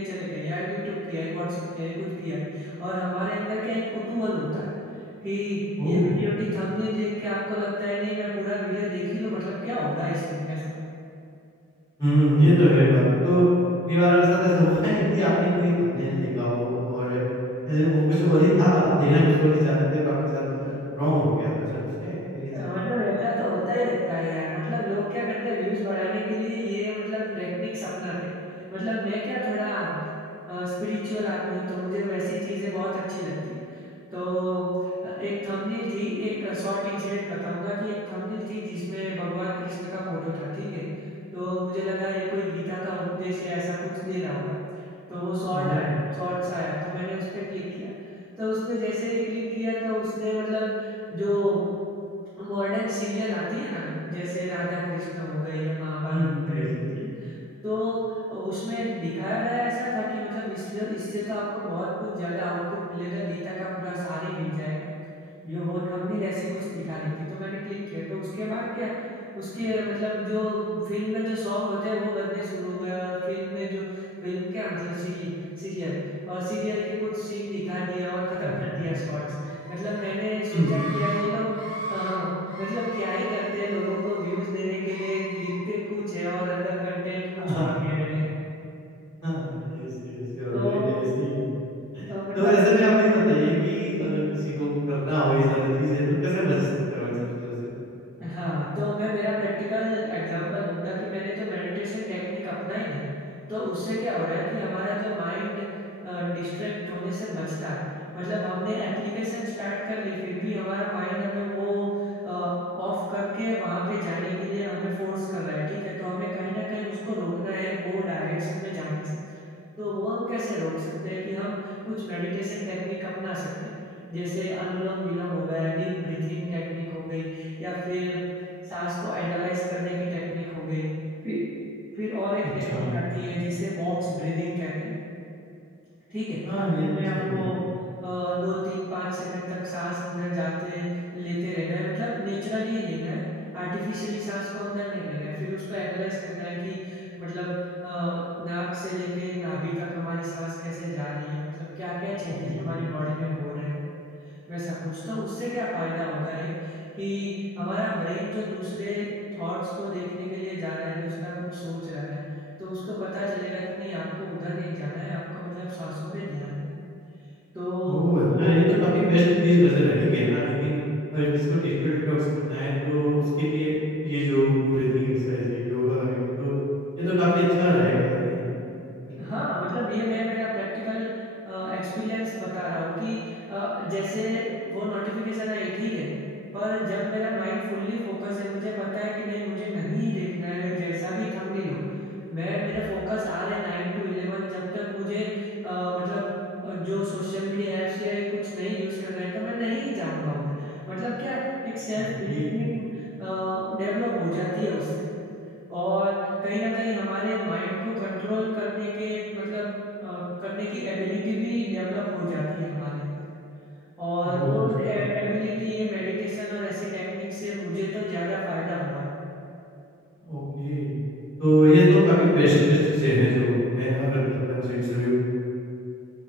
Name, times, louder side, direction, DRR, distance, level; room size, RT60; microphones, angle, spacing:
voice 1, 0.0-4.7 5.2-10.6 22.5-30.0 30.5-41.1 41.3-44.6 45.1-51.6 52.4-57.4 57.6-64.9 65.4-76.0 76.3-82.3 82.6-88.3 90.5-91.0 92.1-92.6 94.0-94.1 98.2-103.0 103.5-119.4 119.8-123.7 124.1-130.9 131.2-131.4 131.9-135.0 136.1-137.6 138.0-143.2 143.5-153.8 154.5-162.2 162.6-166.8 167.5-168.0 168.3-168.8 179.2-186.1 186.5-191.8 192.3-205.1 205.7-209.7 210.0-213.2 214.0-219.1, equal, 10° right, -16 dB, 0.5 m, -29 dB
voice 2, 5.8-6.1 12.0-13.4 13.9-17.2 17.6-22.6 45.5-45.8 56.1-56.9 78.4-78.5 78.8-78.9 80.5-80.8 87.4-87.7 89.2-91.4 91.9-97.7 132.7-132.8 136.4-136.9 137.1-137.4 152.5-152.7 167.8-168.6 168.9-170.7 171.1-172.2 172.5-173.7 174.0-176.5 177.0-178.5 179.1-179.2 201.9-202.5 214.2-214.9 220.2-220.9 221.4-225.1, equal, 15° left, -15 dB, 1.1 m, -22 dB
Screaming, 79.4-80.0 80.6-81.2 81.5-82.1 82.5-84.3 84.8-85.5, right 1 dB, 80° left, 0.7 m, -36 dB
2.4 x 2.1 x 2.4 m, 2.5 s
head